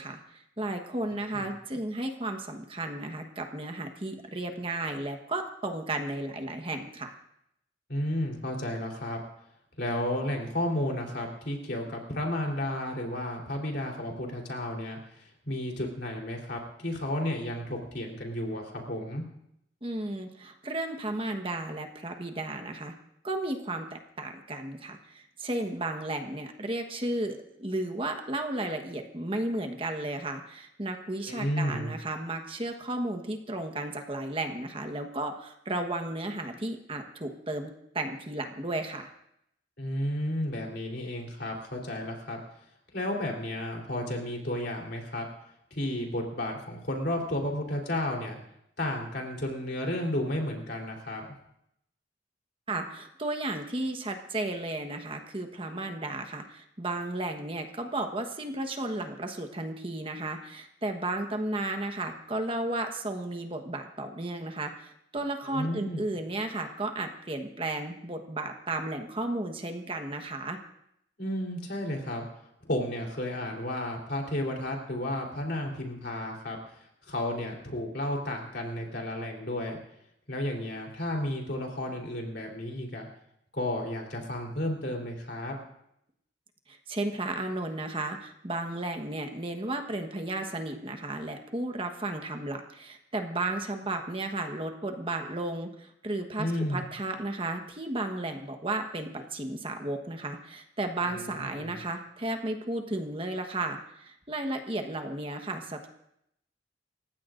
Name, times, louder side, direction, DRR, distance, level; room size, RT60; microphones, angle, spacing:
voice 1, 0.0-7.2 19.8-22.9 23.2-39.1 52.7-70.6 86.7-105.9, right 2 dB, 30° right, 5 dB, 1.2 m, -34 dB
voice 2, 7.9-9.2 9.8-19.2 31.2-31.9 39.8-42.4 42.9-45.3 45.7-48.4 48.8-51.3 65.5-66.0 71.2-72.3 72.7-79.8 80.3-83.1 83.5-85.6 96.4-96.8 101.0-101.7, left 1 dB, 60° left, 0 dB, 3.6 m, -32 dB
29.0 x 15.5 x 2.6 m, 0.77 s
head